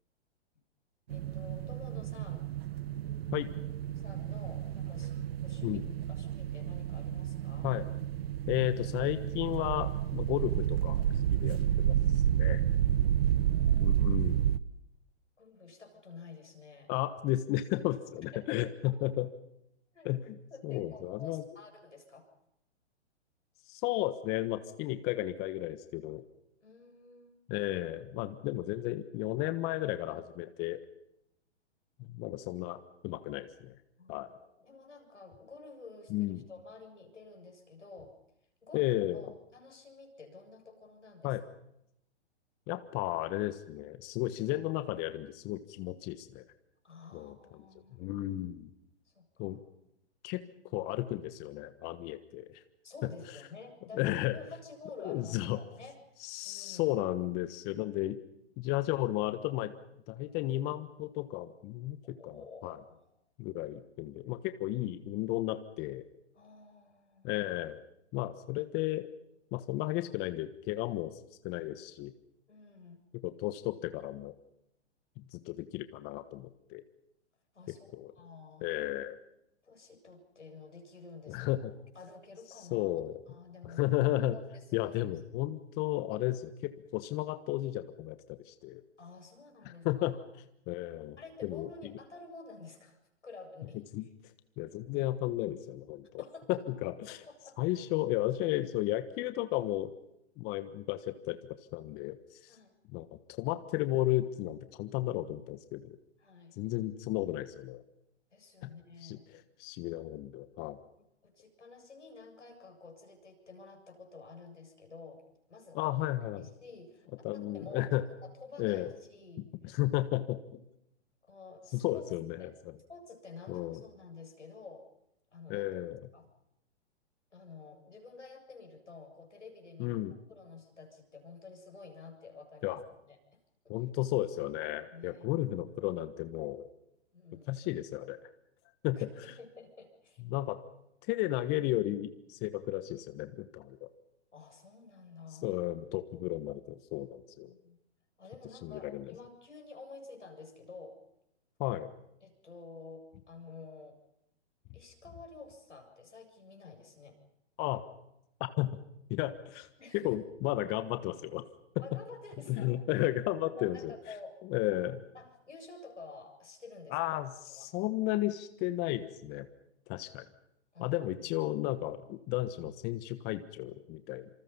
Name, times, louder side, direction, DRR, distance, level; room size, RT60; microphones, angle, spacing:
voice 1, 1.1-2.5 3.9-5.2 5.4-5.8 6.1-7.7 12.9-13.9 15.4-16.9 18.3-18.4 18.8-19.0 19.9-20.1 20.5-22.3 26.6-27.5 34.0-38.2 38.6-41.4 46.8-48.1 49.0-49.6 52.8-57.0 62.0-63.0 66.3-67.3 72.5-73.0 77.5-78.7 79.6-81.5 81.9-82.9 83.3-83.9 84.3-85.2 89.0-90.2 91.2-93.8 96.2-96.6 97.1-97.8 102.5-102.7 106.2-106.6 108.3-109.2 111.0-115.2 115.5-115.8 116.4-117.1 117.3-119.5 121.3-122.0 122.4-122.5 122.9-124.9 125.3-125.7 126.1-126.3 127.3-130.0 130.3-133.4 133.6-133.7 134.9-135.3 137.1-137.5 139.0-140.2 144.3-145.5 147.0-147.1 147.4-147.8 148.2-151.0 152.2-154.0 154.7-157.2 159.8-160.1 161.8-162.7 163.5-164.4 164.7-164.8 165.1-167.0 167.5-167.7 170.7-171.5, left 4 dB, 90° left, 4 dB, 7.5 m, -51 dB
sound 1, 1.1-14.6, right 10 dB, 60° right, 1.2 m, -30 dB
voice 2, 8.5-11.0 11.3-12.6 13.8-14.5 16.9-19.3 20.0-20.4 20.6-21.4 23.7-26.2 27.5-30.8 32.0-33.7 34.1-34.3 36.1-36.4 38.7-39.2 41.2-41.4 42.7-46.4 47.1-47.6 48.0-48.7 49.4-49.6 50.2-50.4 50.7-52.6 53.9-54.4 55.0-55.6 56.2-58.2 58.6-59.7 60.1-62.8 63.4-66.0 67.2-67.8 68.1-69.1 69.5-71.2 71.4-72.1 73.2-74.3 75.2-76.8 77.9-78.1 78.6-79.2 81.3-81.7 82.7-83.2 83.6-84.4 84.7-88.8 89.6-90.1 90.7-91.2 91.4-91.7 93.9-94.0 94.6-96.2 96.5-97.2 97.6-99.9 100.4-101.4 101.7-102.2 102.4-102.5 102.9-106.0 106.6-107.8 108.6-108.7 109.0-110.8 115.7-116.4 117.2-118.0 118.6-118.9 119.7-120.6 121.7-122.7 123.5-123.8 125.5-126.0 129.8-130.1 132.6-132.8 133.7-136.7 137.5-138.2 138.8-139.4 140.2-140.6 141.1-143.9 145.4-147.5 148.6-149.0 151.6-151.9 157.6-157.8 158.6-158.7 159.1-159.7 159.9-161.4 162.5-163.9 164.4-165.0 166.9-169.5 169.9-170.3 170.8-174.3, left 16 dB, 30° left, 11 dB, 1.4 m, -33 dB
27.5 x 26.5 x 5.6 m, 0.79 s
hypercardioid pair, 130°, 35 cm